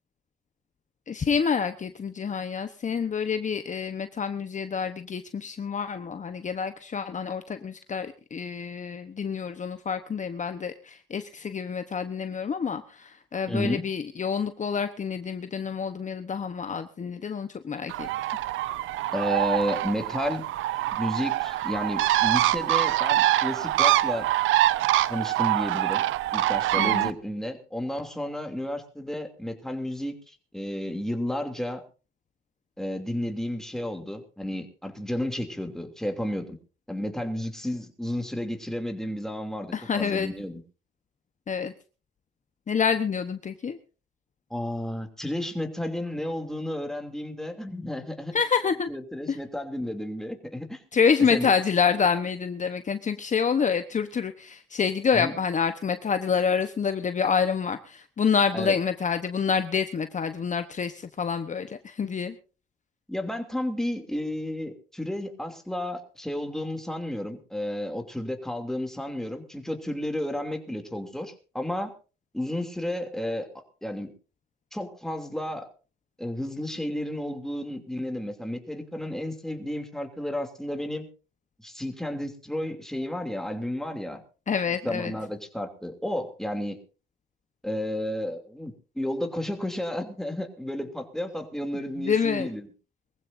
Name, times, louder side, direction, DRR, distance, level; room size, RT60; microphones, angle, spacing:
voice 1, 1.1-18.1 26.8-27.1 39.7-40.3 41.5-41.7 42.7-43.8 48.3-48.9 49.3-49.4 50.9-62.3 84.5-85.1 92.0-92.5, left 6 dB, 40° left, 9 dB, 1.1 m, -27 dB
voice 2, 13.5-13.8 19.1-20.4 20.9-24.3 25.1-26.0 26.3-31.8 32.8-36.6 36.9-40.6 44.5-48.3 48.9-50.8 51.3-51.5 55.1-55.3 58.5-58.8 63.1-71.9 72.3-73.5 73.8-74.1 74.7-75.7 76.2-81.1 81.6-84.2 84.8-86.8 87.6-92.7, left 1 dB, ahead, 4 dB, 2.9 m, -32 dB
Bird, 17.9-27.1, right 14 dB, 85° right, 0.7 m, -25 dB
22.5 x 15.0 x 2.7 m, 0.35 s
cardioid pair, 90°, 20 cm